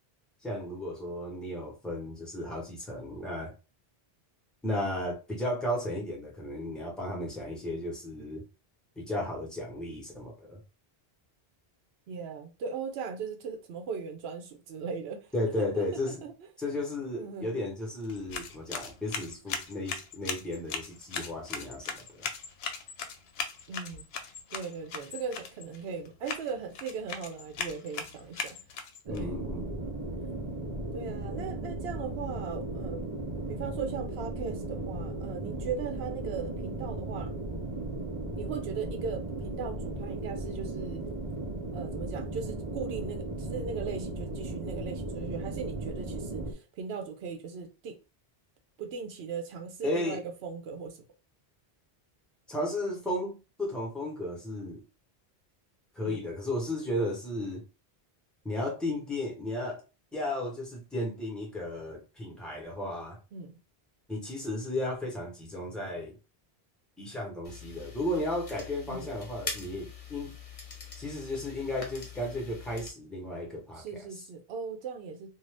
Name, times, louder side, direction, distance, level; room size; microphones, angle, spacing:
voice 1, 0.4-3.5 4.6-8.4 9.0-10.6 15.3-16.3 16.6-22.2 29.1-29.7 49.8-50.2 52.5-54.8 56.0-57.6 58.4-59.8 60.1-63.2 64.1-66.1 67.0-70.4 71.0-74.0, left 1 dB, ahead, 0.9 m, -34 dB
voice 2, 12.1-15.3 15.7-15.8 16.2-16.3 17.2-17.5 23.7-24.0 24.5-28.6 29.1-29.3 30.9-33.1 33.5-37.3 38.3-41.0 41.7-48.0 48.8-51.0 56.0-56.2 63.3-63.6 68.9-69.1 73.8-75.4, right 6 dB, 90° right, 0.8 m, -38 dB
sound 1, 18.0-29.2, left 5 dB, 80° left, 0.8 m, -39 dB
sound 2, 29.1-46.5, right 2 dB, 35° right, 0.6 m, -36 dB
sound 3, 67.4-72.9, left 4 dB, 40° left, 0.7 m, -43 dB
2.5 x 2.3 x 3.3 m
omnidirectional pair, 1.0 m